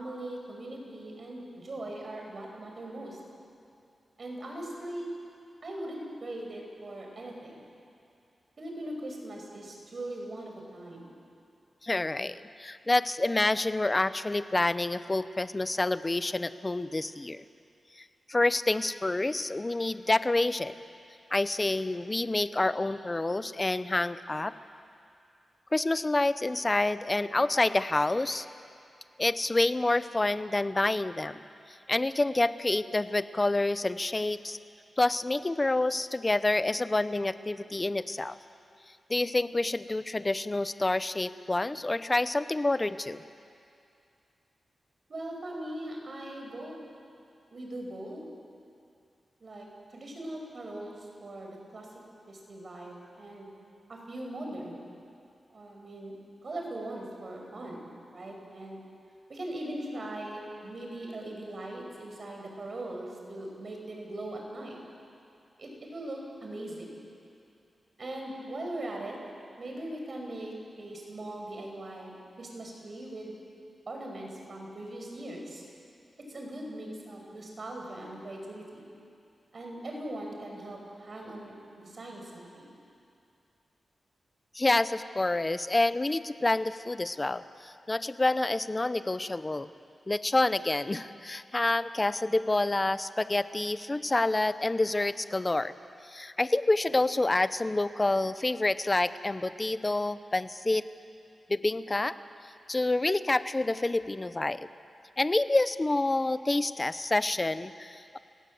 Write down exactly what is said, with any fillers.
Harmony, community, and joy are what matter most. And honestly, I wouldn't trade it for anything. Filipino Christmas is truly one of a kind. All right. Let's imagine we're actually planning a full Christmas celebration at home this year. First things first, we need decoration. I say we make our own pearls and hang up Christmas lights inside and outside the house. It's way more fun than buying them. And we can get creative with colors and shapes. Plus, making pearls together is a bonding activity in itself. Do you think we should do traditional star shaped ones or try something modern too? Well, for me, I go, we do both, like traditional carols for the classic festive vibe and a few modern, or I mean, colorful ones for fun, right? And we can even try maybe L E D lights inside the paroles to make them glow at night. It, it will look amazing. And while we're at it, maybe we can make a small D I Y Christmas tree with ornaments from previous years. It's a good mix of nostalgia and creativity, and everyone can help hang on design something. Yes, of course. And we need to plan the food as well. Noche Buena is non-negotiable. Lechon again. Ham, queso de bola, spaghetti, fruit salad, and desserts galore. I think we should also add some local favorites like embutido, pancit, bibingka to really capture the Filipino vibe. And maybe a small taste test session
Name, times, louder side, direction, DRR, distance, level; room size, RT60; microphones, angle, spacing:
voice 1, 0.0-3.2 4.2-5.1 5.6-7.6 8.6-11.1 45.1-46.7 47.5-48.2 49.4-51.9 52.3-53.5 53.9-54.8 55.5-56.1 56.4-58.8 59.3-64.8 65.6-67.0 68.0-69.2 69.6-73.3 73.9-75.6 76.3-78.8 79.5-82.7, right 1 dB, 50° right, 0 dB, 5.8 m, -40 dB
voice 2, 11.8-17.4 18.3-20.7 21.3-24.5 25.7-28.4 29.2-31.4 31.9-34.6 35.0-38.4 39.1-43.2 84.5-89.7 90.1-95.7 96.0-100.8 101.5-102.1 102.7-104.7 105.2-108.2, left 2 dB, 25° left, 13 dB, 0.8 m, -28 dB
29.5 x 17.5 x 7.8 m, 2.5 s
wide cardioid pair, 90°, 0 cm